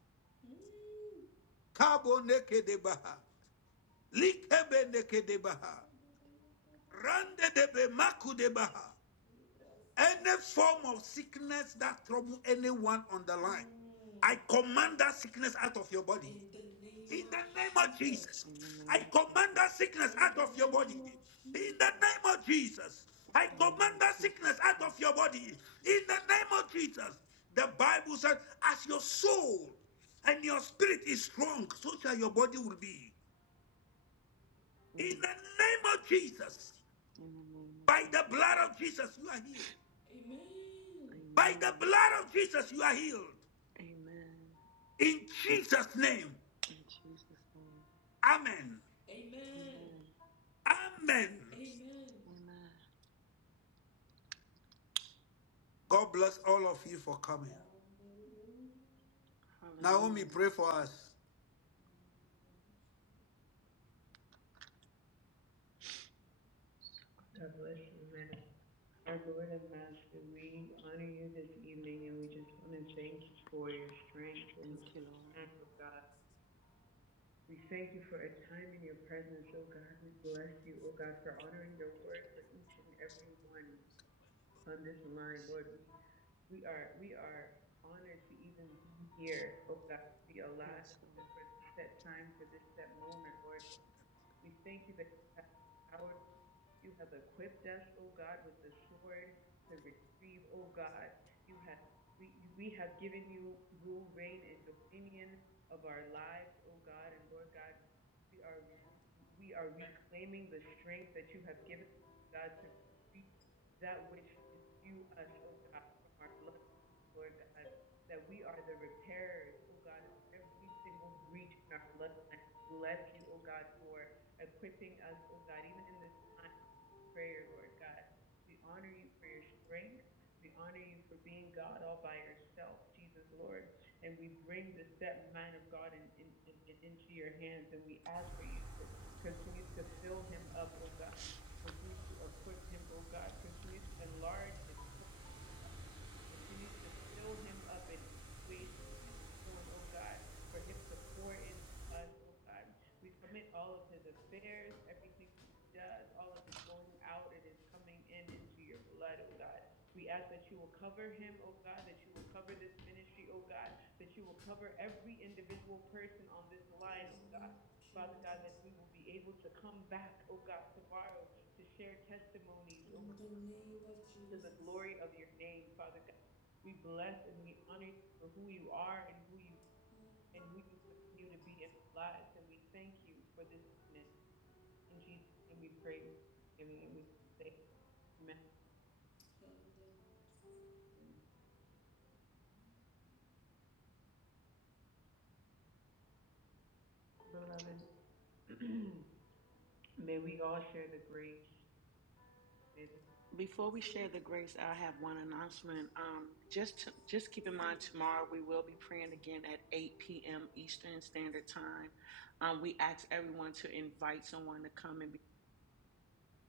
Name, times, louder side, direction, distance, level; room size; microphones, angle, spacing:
voice 1, 0.2-1.6 3.2-3.3 3.8-4.1 5.8-7.4 9.3-10.1 13.4-14.3 16.2-18.6 20.1-22.0 23.1-25.0 25.4-26.2 33.3-35.2 35.7-35.9 36.4-36.8 39.1-41.4 42.2-42.3 44.5-45.6 47.0-48.2 48.8-50.8 51.4-52.2 53.5-53.8 57.5-59.3 61.7-63.3 64.4-64.7 65.6-65.7 66.4-66.6 68.9-69.1 70.5-71.2 71.9-73.3 73.8-77.8 79.5-80.2 80.8-81.0 81.3-85.3 85.9-86.3 87.9-90.2 90.5-90.9 91.2-92.1 92.3-95.0 95.5-97.0 98.7-100.8 101.4-103.4 103.8-105.7 107.0-108.0 108.4-109.9 110.2-110.3 110.6-123.1 123.5-124.3 125.1-128.0 128.4-130.7 131.3-131.8 133.2-133.4 134.4-134.5 136.1-137.1 144.8-147.3 147.8-148.1 148.4-153.8 154.1-156.0 158.9-159.0 159.4-160.1 160.7-161.7 162.1-162.6 163.1-163.5 165.8-169.9 170.3-171.0 171.3-172.2 172.7-174.8 175.5-177.0 177.4-178.4 179.5-182.0 183.4-192.2 192.5-193.6 195.9-196.5 197.1-198.5 199.2-200.0 201.9-204.6 204.9-208.4 208.7-211.4 212.2-212.3, left 1 dB, 25° left, 3.9 m, -62 dB
voice 2, 1.8-3.2 4.1-5.8 6.9-8.9 10.0-13.6 14.2-16.3 17.1-18.2 18.6-20.9 21.5-23.0 23.3-27.1 27.5-29.7 30.2-33.1 35.0-36.7 37.9-39.6 41.4-43.3 45.0-46.4 48.2-48.8 50.7-51.5 55.9-57.5 59.8-61.0, left 7 dB, 50° left, 0.5 m, -32 dB
voice 3, 18.5-19.4 23.5-24.3 24.8-24.9 34.9-35.2 37.1-38.2 39.5-39.8 41.1-41.8 43.8-44.5 46.6-47.8 49.6-50.1 52.3-52.8 54.9-55.2 59.6-60.4 64.6-64.7 65.8-66.1 66.8-67.0 74.7-75.3 90.7-90.8 91.1-91.3 141.2-141.4 141.6-141.8 156.5-156.7 203.3-215.2, right 6 dB, 60° right, 0.5 m, -45 dB
voice 4, 67.2-68.4 69.0-74.9 75.3-75.5 75.8-76.0 77.5-83.8 84.7-85.9 86.5-87.5 87.8-90.0 90.3-90.8 91.4-93.6 94.4-95.0 95.9-96.1 96.8-99.3 99.7-99.9 100.2-101.8 102.2-105.4 105.7-107.8 108.3-108.8 109.1-111.9 112.3-112.7 113.1-113.2 113.8-114.4 114.8-115.8 116.2-116.5 117.1-117.6 118.1-122.1 122.7-126.1 126.4-126.5 127.1-128.0 128.5-130.0 130.4-138.9 139.2-141.1 141.6-144.8 146.3-148.1 148.5-148.7 149.4-150.2 150.5-150.8 151.2-151.6 151.9-155.3 155.7-156.4 156.6-159.6 159.9-167.5 167.9-170.6 170.9-171.3 171.6-173.0 174.3-176.0 176.6-177.9 178.2-179.6 180.3-180.6 181.1-181.7 181.9-183.6 183.9-184.0 184.9-185.2 185.5-186.1 186.6-187.0 187.4-187.5 188.2-188.4 191.0-191.2 197.3-197.8 198.5-199.1 200.0-201.6 202.8-202.9, right 2 dB, 40° right, 2.2 m, -52 dB
sound 1, 138.1-152.0, right 1 dB, 25° right, 6.8 m, -52 dB
sound 2, 153.8-160.2 160.7-166.5, left 1 dB, 70° left, 6.5 m, -66 dB
16.0 x 15.5 x 4.1 m
head